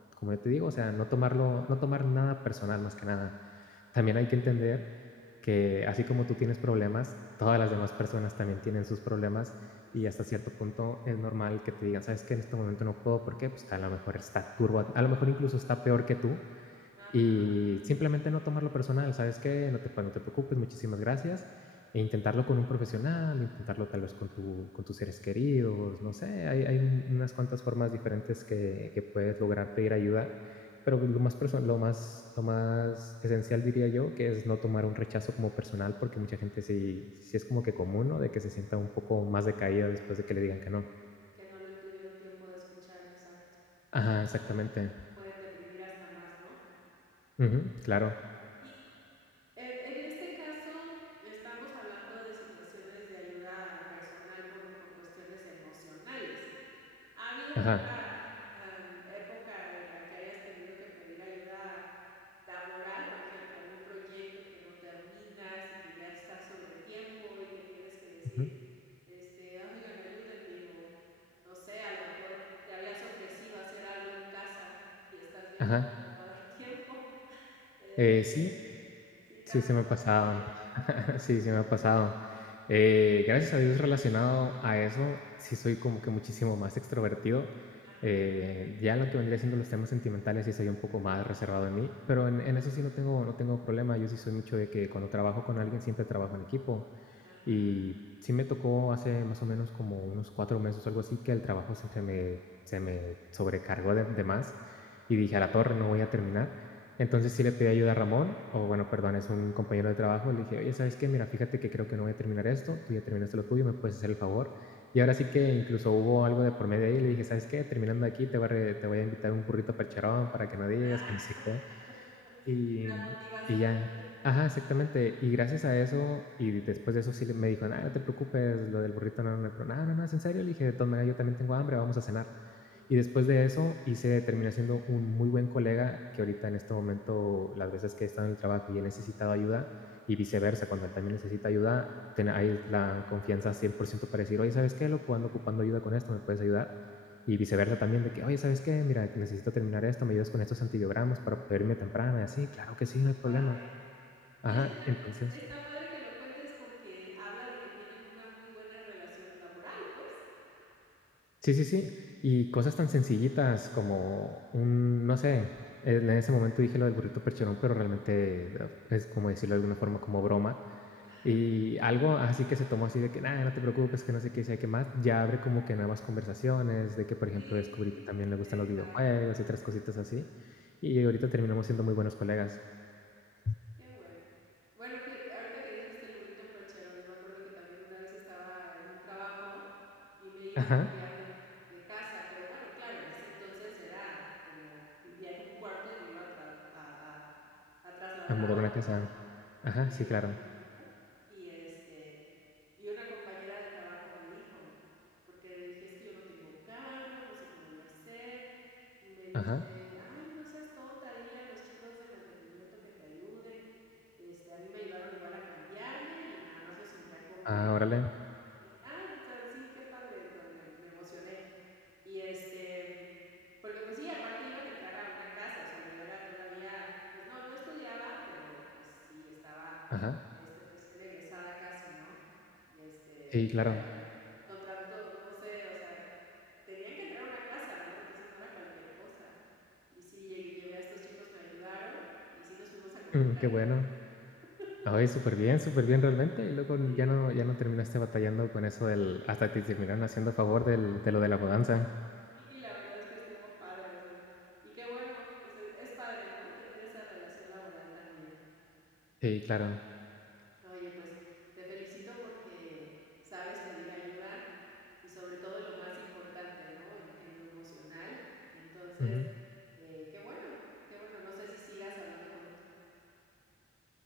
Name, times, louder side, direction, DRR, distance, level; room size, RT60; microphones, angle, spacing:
voice 1, 0.2-4.8 5.4-7.1 7.4-9.5 9.9-16.7 17.1-21.4 21.9-40.9 43.9-44.9 47.4-48.2 57.6-57.8 68.4-68.5 75.6-75.9 78.0-78.5 79.5-97.9 98.2-102.4 102.7-106.7 107.0-121.6 122.5-123.1 123.5-123.9 124.2-139.7 140.1-141.9 142.2-146.7 147.3-153.6 154.4-155.3 161.4-165.5 165.8-182.6 183.5-183.6 190.6-190.9 198.3-199.1 199.6-200.3 209.3-209.6 217.5-218.1 229.9-230.2 233.3-233.8 243.1-243.9 244.9-251.9 259.2-259.8 269.0-269.3, left 4 dB, 45° left, 10 dB, 0.3 m, -30 dB
voice 2, 17.0-17.5 41.3-43.4 44.3-44.4 45.1-46.5 48.6-48.9 49.6-50.9 51.2-56.4 57.2-61.8 62.5-64.3 64.5-68.5 69.1-70.9 71.4-72.4 72.7-74.7 75.1-78.5 79.3-80.4 87.8-88.3 92.5-92.6 97.2-97.6 105.1-105.5 107.4-107.5 110.8-110.9 120.8-121.1 122.4-122.5 122.8-124.0 132.7-132.9 153.2-153.7 154.4-160.1 171.0-171.4 177.3-177.7 178.4-179.0 179.2-179.3 183.8-184.2 184.7-189.6 190.2-191.2 191.7-197.2 197.8-199.0 199.8-200.3 200.8-200.9 201.3-202.1 202.8-204.7 205.3-208.4 209.0-212.7 213.0-213.6 214.2-217.7 218.6-221.4 222.0-223.1 223.6-229.8 230.3-232.2 232.7-234.0 234.5-236.0 236.7-239.3 239.9-242.0 242.3-243.6 244.6-244.7 246.8-247.1 252.3-254.2 254.6-258.4 260.6-262.9 263.3-264.4 265.0-268.2 268.5-269.2 269.7-270.6 270.9-272.6, equal, 20° right, -7 dB, 2.8 m, -46 dB
16.0 x 14.0 x 5.7 m, 2.8 s
head